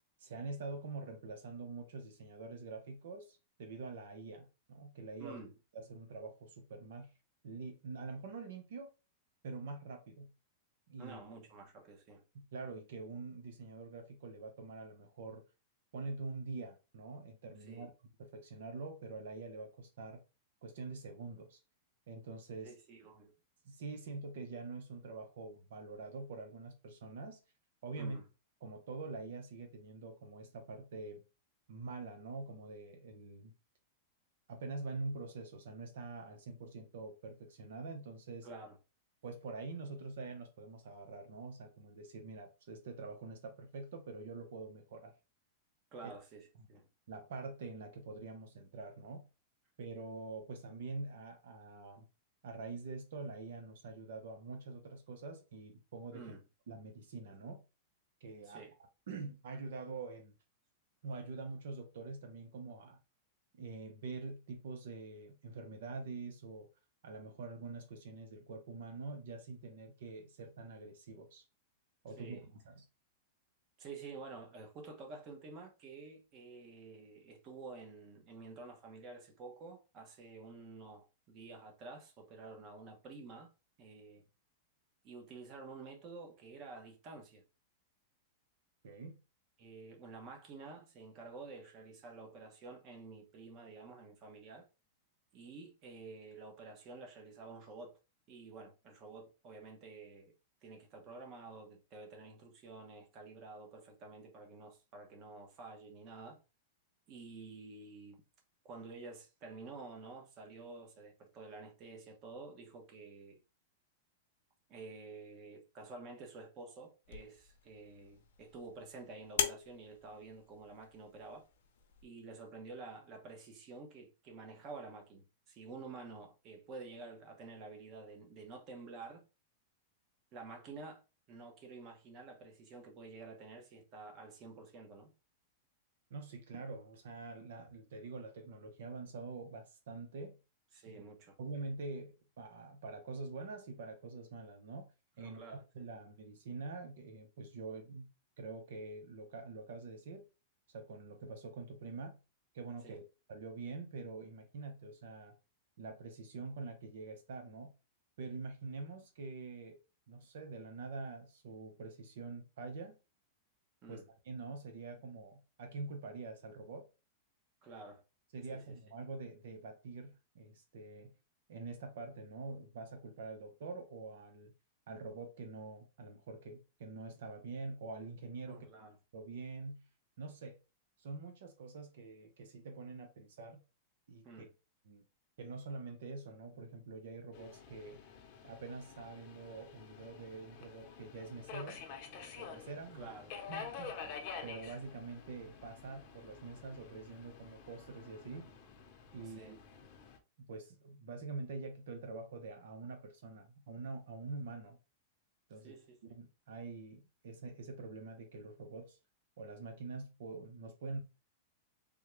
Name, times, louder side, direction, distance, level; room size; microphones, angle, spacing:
voice 1, 0.2-5.4 5.7-7.1 7.4-8.9 9.4-10.3 10.9-11.2 12.3-15.4 15.9-17.9 18.2-20.2 20.6-21.6 22.1-22.7 23.6-27.4 27.8-28.2 28.6-31.2 31.7-33.5 34.5-38.5 39.2-45.1 46.0-46.1 46.6-46.7 47.1-49.2 49.8-52.1 52.4-56.3 56.7-57.6 58.2-58.6 59.1-60.3 61.0-63.0 63.6-66.7 67.0-71.4 72.0-72.8 88.8-89.2 136.1-140.4 140.9-141.0 141.4-144.9 145.2-145.4 145.7-148.1 148.4-150.3 150.7-152.1 152.5-153.0 153.3-155.3 155.8-157.7 158.2-159.8 160.1-163.0 163.9-166.9 168.3-171.1 171.5-174.5 174.9-178.7 179.1-179.9 180.2-180.6 181.0-183.6 184.1-184.5 184.9-185.0 185.4-188.0 188.4-191.8 192.4-193.1 193.5-194.2 194.4-198.5 199.1-199.6 200.4-204.8 205.5-205.8 206.1-209.0 209.4-211.0, right 3 dB, 75° right, 0.8 m, -45 dB
voice 2, 5.2-5.5 11.0-12.2 17.7-17.9 22.6-23.3 28.0-28.2 38.4-38.8 45.9-46.9 56.1-56.4 58.4-58.7 72.2-72.5 73.8-83.5 83.8-84.2 85.0-87.4 89.6-94.7 95.3-98.0 98.3-100.3 100.6-106.4 107.1-108.2 108.6-113.4 114.7-121.4 122.0-129.2 130.3-131.0 131.3-135.1 140.7-141.4 145.2-146.0 152.8-153.0 163.8-164.1 167.6-168.0 168.5-168.8 178.4-179.0 184.2-184.5 192.9-193.4 199.2-199.6 205.6-206.0, right 3 dB, 35° right, 0.9 m, -50 dB
sound 1, 117.0-122.0, left 7 dB, 80° left, 0.6 m, -42 dB
Subway metro underground, 187.3-200.2, left 6 dB, 45° left, 0.8 m, -49 dB
3.5 x 2.2 x 3.1 m
supercardioid pair, 150°, 0 cm